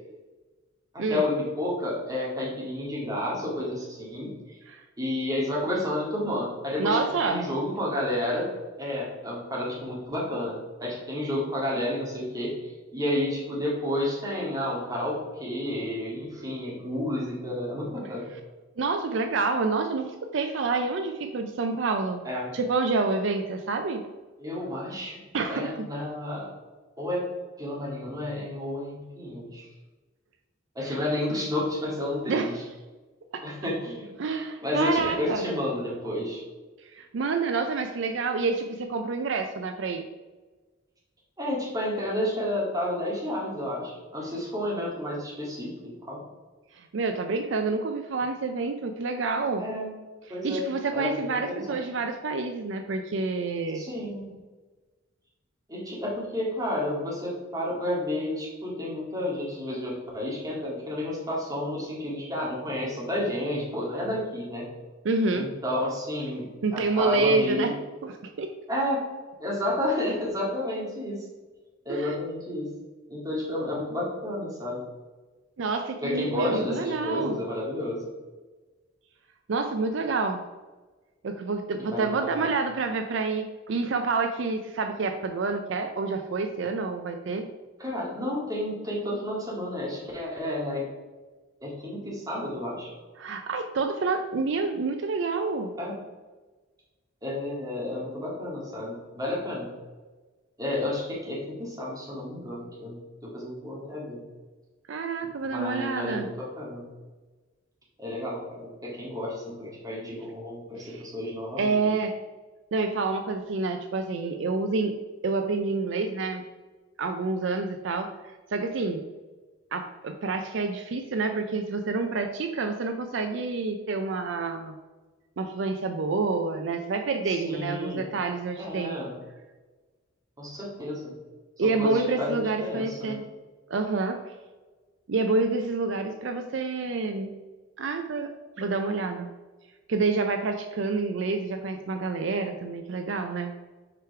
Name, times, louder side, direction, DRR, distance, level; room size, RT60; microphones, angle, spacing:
voice 1, 0.9-4.6 5.0-7.0 7.2-8.5 8.8-18.3 22.2-22.5 24.4-25.2 25.5-26.5 27.0-27.2 27.6-29.7 30.8-32.5 33.4-34.2 34.6-36.4 41.4-46.2 49.6-49.9 50.3-50.6 50.9-51.8 53.7-54.3 55.7-64.7 65.3-67.7 68.7-69.0 69.4-71.2 71.9-72.7 73.1-74.8 76.0-78.0 81.8-82.5 87.8-90.8 91.6-92.9 95.8-95.9 97.2-99.7 100.6-104.2 105.4-106.9 108.0-111.7 127.4-128.1 128.6-129.1 130.4-131.1 131.6-133.2, left 1 dB, 20° right, -5 dB, 1.9 m, -31 dB
voice 2, 6.8-7.4 18.8-22.2 22.5-24.0 25.3-25.9 32.3-32.6 33.3-33.4 34.2-35.4 36.8-40.0 46.7-49.6 50.4-53.8 65.0-65.5 66.6-67.7 68.0-68.5 71.9-72.2 75.6-77.4 79.5-80.4 81.2-87.5 93.2-95.7 104.9-106.3 110.8-111.0 111.6-112.1 112.7-114.9 115.2-116.4 117.0-118.1 118.5-119.0 119.7-124.7 125.4-128.9 131.6-133.2 133.7-134.3 135.1-137.3 137.8-138.3 138.6-139.3 139.9-143.5, right 3 dB, 70° right, 6 dB, 0.4 m, -28 dB
4.9 x 4.6 x 4.7 m, 1.3 s
head